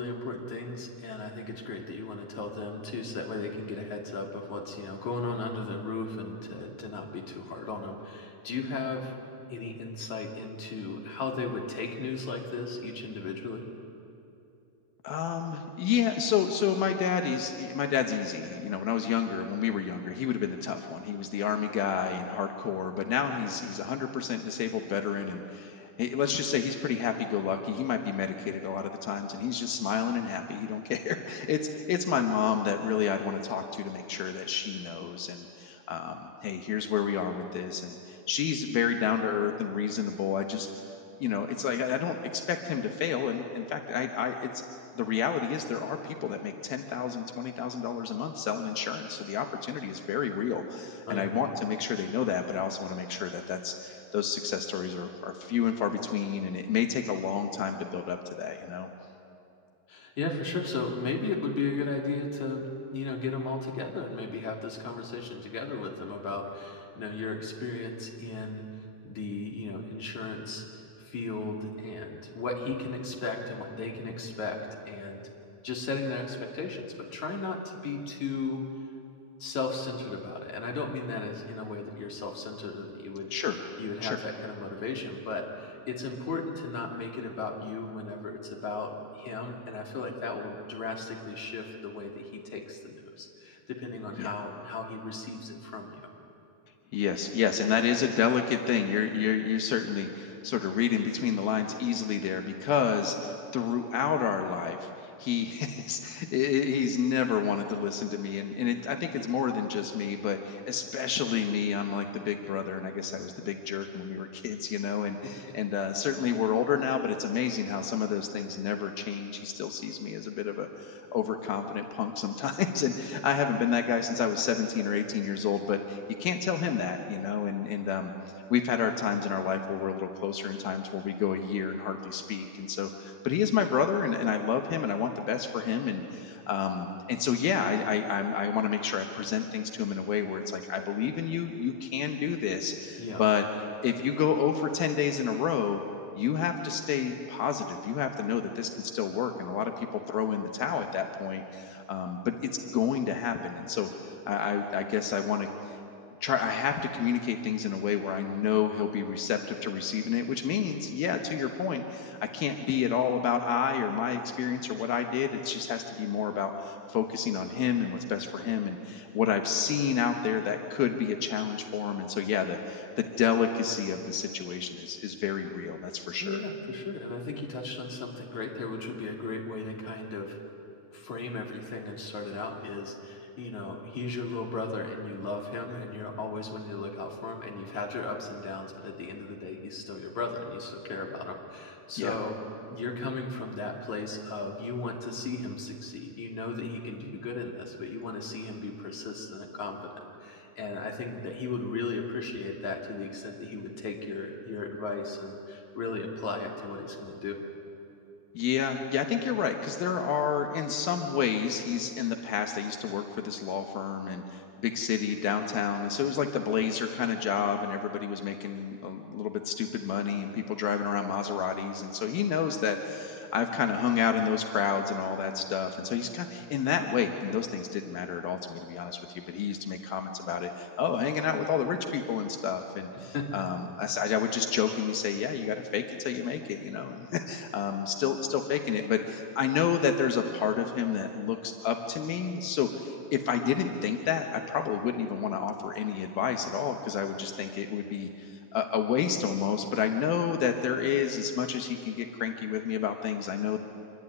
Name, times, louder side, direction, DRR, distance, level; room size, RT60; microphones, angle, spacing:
voice 1, 0.0-9.1 9.5-13.6 51.1-51.3 59.9-62.6 62.9-70.6 71.0-74.6 74.8-75.2 75.6-78.6 79.4-83.3 83.8-96.1 115.2-115.3 143.0-143.2 176.2-180.4 180.9-192.4 192.7-207.4 233.1-233.2, left 4 dB, 45° left, 1 dB, 3.3 m, -36 dB
voice 2, 15.0-40.7 41.2-44.5 44.9-58.9 83.3-83.6 84.0-84.2 94.2-94.4 96.9-143.4 143.8-145.8 146.2-155.8 156.2-176.4 192.0-192.2 208.3-253.6, left 8 dB, 80° left, 5 dB, 2.1 m, -30 dB
26.0 x 23.0 x 9.6 m, 2.7 s
omnidirectional pair, 5.9 m